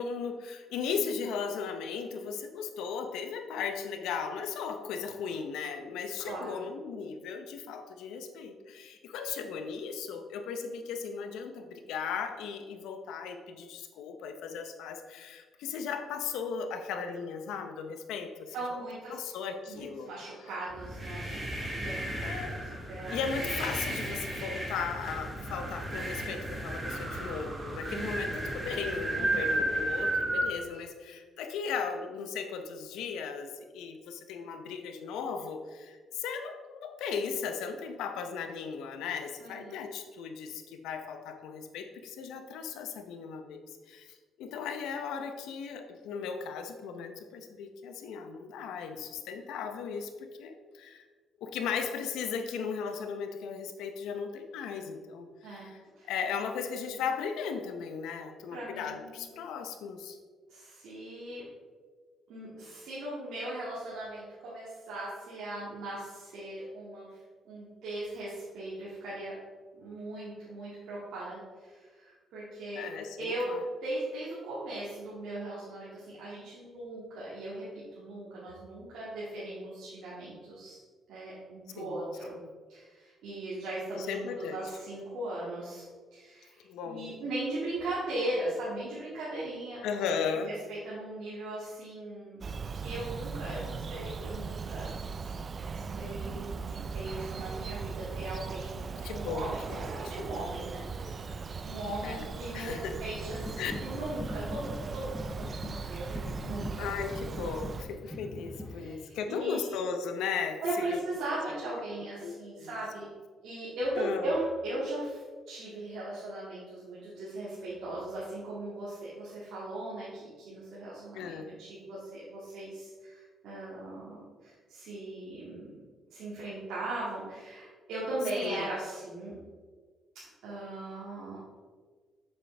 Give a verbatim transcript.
No início de relacionamento, você gostou, teve a parte legal, não é só uma coisa ruim, né, mas chegou Claro. num nível de falta de respeito. E quando chegou nisso, eu percebi que, assim, não adianta brigar e e voltar e pedir desculpa e fazer as pazes, porque você já passou aquela linha, sabe, do respeito, você São já momentos passou muito aquilo. machucados, né, e aí pra E é superar muito fácil de você voltar a faltar com respeito com aquela pessoa de novo. Naquele momento tudo bem, um perdoa o outro, beleza, mas daqui a não sei quantos dias e você tem uma briga de novo, você não não pensa, você não tem papas na língua, né, você vai ter Uhum. atitudes que vai faltar com respeito, porque você já traçou essa linha uma vez. Então aí é a hora que, no meu caso, pelo menos, eu percebi que, assim, ah, não dá, é insustentável isso, porque o que mais precisa aqui num relacionamento, que é o respeito, já não tem mais, então, É. é é uma coisa que a gente vai aprendendo também, né, tomar Pra cuidado para mim os próximos. se hum, se no meu relacionamento começasse a nascer uma um desrespeito, eu ficaria muito, muito preocupada, porque É, sim, eu claro. desde desde o começo do meu relacionamento, assim, a gente nunca, e eu repito, nunca, nós nunca deferimos xingamentos, eh, um para o Sim, outro. sim. E já Isso estamos é juntos há importante. cinco anos. Que E bom. nem de brincadeira, sabe, nem de brincadeirinha, porque Aham. desrespeita num nível, assim, que eu nunca eu não sei, eu nunca, eh, experimentei isso na minha vida, ter alguém Que um bom. homem, eu digo homem, né, um homem que me respeite assim, nunca, nunca, nunca, nunca, eu nunca. Ai, que bom, fico feliz por isso, que é tão E gostoso, né, eu se precisava de alguém assim, sabe. E eu tam Hã. eu eu já f tive relacionamentos muito desrespeitosos, assim como você você falou, né, que que no seu relacionamento Hã. antigo você vocês, hã, se se enfrentavam. Eu também era Sim. assim. Hã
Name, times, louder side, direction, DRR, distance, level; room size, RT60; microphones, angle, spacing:
voice 1, 0.0-18.8 19.1-20.1 22.2-22.7 23.1-51.0 51.4-60.2 72.7-73.6 81.8-82.5 83.9-84.6 86.6-87.1 89.8-90.6 99.0-100.3 102.0-102.2 102.5-103.0 103.6-103.7 106.8-111.1 111.5-111.9 112.2-112.7 114.0-114.3 121.1-121.5 128.4-128.7, left 6 dB, 90° left, 7 dB, 0.7 m, -37 dB
voice 2, 6.2-6.6 18.5-19.2 19.7-22.3 22.9-23.2 27.9-28.2 29.1-29.6 39.4-39.8 55.4-55.7 56.0-56.1 58.5-59.3 60.5-61.5 62.3-67.2 67.5-69.4 69.7-72.8 73.2-73.5 73.8-80.8 81.1-82.3 82.7-85.9 86.1-89.8 90.4-94.9 95.7-106.9 108.7-108.9 109.3-109.8 110.6-113.1 113.4-125.7 126.1-129.4 130.1-131.5, right 1 dB, 85° right, -9 dB, 2.2 m, -38 dB
sound 1, 20.7-30.5, right 1 dB, 25° right, 2.0 m, -34 dB
Bird vocalization bird call bird song, 92.4-107.8, right 5 dB, 40° right, 0.4 m, -39 dB
sound 2, 103.3-109.0, left 1 dB, 5° left, 0.8 m, -42 dB
7.6 x 6.7 x 3.4 m, 1.5 s
cardioid pair, 90°, 0 cm